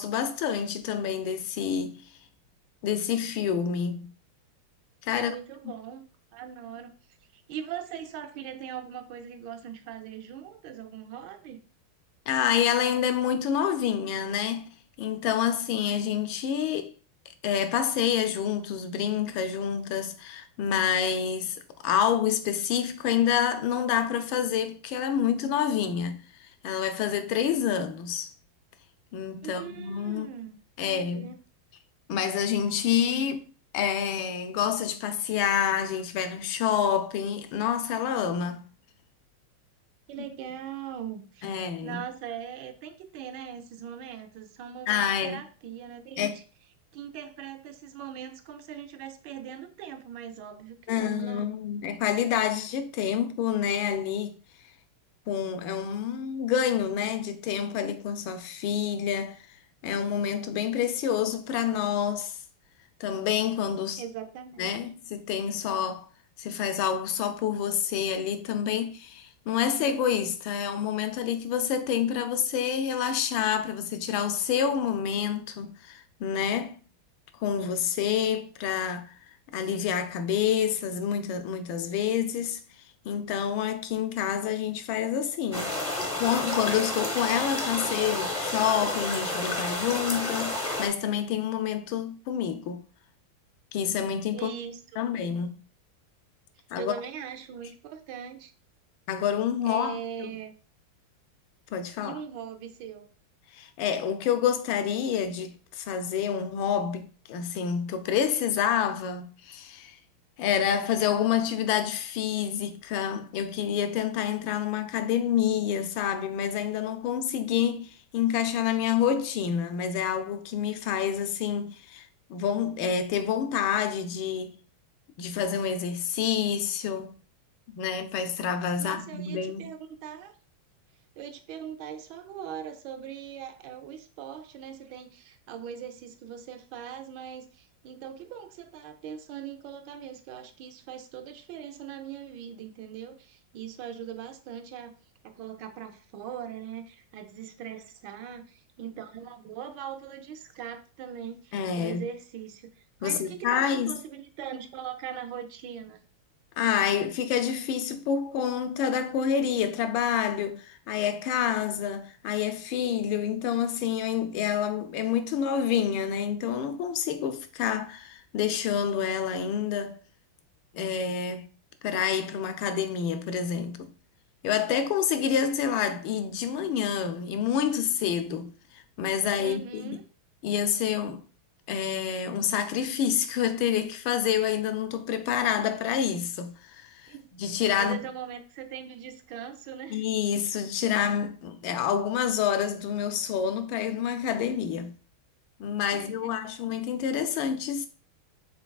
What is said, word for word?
bastante também desse, desse filme. Cara, Muito bom, adoro. E você e sua filha têm alguma coisa que gostam de fazer juntas? Algum hobby? ah, e ela ainda é muito novinha, né? Então, assim, a gente é, passeia juntos, brinca juntas, mas algo específico ainda não dá pra fazer porque ela é muito novinha. Ela vai fazer três anos. Então, Hum, é. entendi. Mas a gente é, gosta de passear, a gente vai no shopping. Nossa, ela ama. Que legal. É. Nossa, é, tem que ter, né, esses momentos. São momentos de Ai, terapia, né? Tem gente é. que interpreta esses momentos como se a gente estivesse perdendo tempo, mas óbvio que não, né? Não, é qualidade de tempo, né, ali com, é um ganho, né, de tempo ali com a sua filha. É um momento bem precioso para nós também quando, né, Exatamente. se tem só, se faz algo só por você ali também. Não é ser egoísta, é um momento ali que você tem para você relaxar, para você tirar o seu momento, né? Com você para aliviar a cabeça, muitas, muitas vezes. Então, aqui em casa a gente faz assim. Quando quando eu estou com ela, passeio, shopping, a gente brinca junto, mas também tem um momento comigo, que isso é muito importante Isso. também. Eu Agora, também acho muito importante. agora um hobby, É... pode E falar. um hobby seu? É, o que eu gostaria de fazer, um hobby, assim, que eu precisava. Era fazer alguma atividade física. Eu queria tentar entrar numa academia, sabe? Mas ainda não consegui encaixar na minha rotina. Mas é algo que me faz, assim, von- é, ter vontade de, de fazer um exercício, né? Para extravasar Nossa, eu ia te também. perguntar, eu ia te perguntar isso agora, sobre a- a- o esporte, né? Se tem algum exercício que você faz, mas então que bom que você tá pensando em colocar mesmo, que eu acho que isso faz toda a diferença na minha vida, entendeu? E isso ajuda bastante a, a colocar para fora, né? A desestressar. Então é uma boa válvula de escape também o É, exercício. Mas o você que que tá te faz? impossibilitando de colocar na rotina? Ai, fica difícil por conta da correria, trabalho, aí é casa, aí é filho, então assim, eu ain- ela é muito novinha, né? Então eu não consigo ficar deixando ela ainda para ir para uma academia, por exemplo. Eu até conseguiria, sei lá, ir de manhã e muito cedo, mas Uhum. aí ia ser um, é, um sacrifício que eu teria que fazer, eu ainda não estou preparada para isso. De Às vezes tirar é o momento que você tem de descanso, né? isso, tirar é, algumas horas do meu sono para ir numa academia. Mas eu acho muito interessante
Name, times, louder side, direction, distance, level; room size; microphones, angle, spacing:
voice 1, 0.0-2.0 2.8-4.1 5.0-5.3 12.3-14.7 15.0-16.9 17.4-26.2 26.6-28.3 29.1-30.3 30.8-31.3 32.1-33.5 33.7-38.6 41.4-42.0 44.9-45.4 46.2-46.4 50.9-54.3 55.3-59.4 59.8-62.4 63.0-64.0 64.6-66.0 66.4-76.7 77.4-79.1 79.5-82.6 83.0-85.7 86.2-92.8 93.7-94.5 95.0-95.6 96.7-96.9 99.1-100.3 101.7-102.2 103.5-110.0 110.4-124.5 125.2-127.1 127.7-129.7 151.5-152.0 153.0-154.0 156.6-170.0 170.7-171.5 171.8-173.9 174.4-180.0 180.4-181.2 181.7-188.0 189.9-194.9 195.6-197.9, left 8 dB, 75° left, 1.3 m, -28 dB
voice 2, 5.1-6.9 7.3-11.6 29.4-30.6 30.9-31.4 40.1-46.4 46.9-51.5 64.0-64.7 94.3-94.8 96.8-98.5 99.6-100.5 102.0-103.1 128.8-130.3 131.2-145.0 145.2-156.0 179.4-180.0 187.1-187.3 187.8-190.0 195.9-196.4, right 9 dB, 75° right, 1.1 m, -40 dB
sound 1, 85.5-90.9, left 1 dB, 25° left, 0.5 m, -30 dB
5.7 x 3.8 x 2.3 m
omnidirectional pair, 2.3 m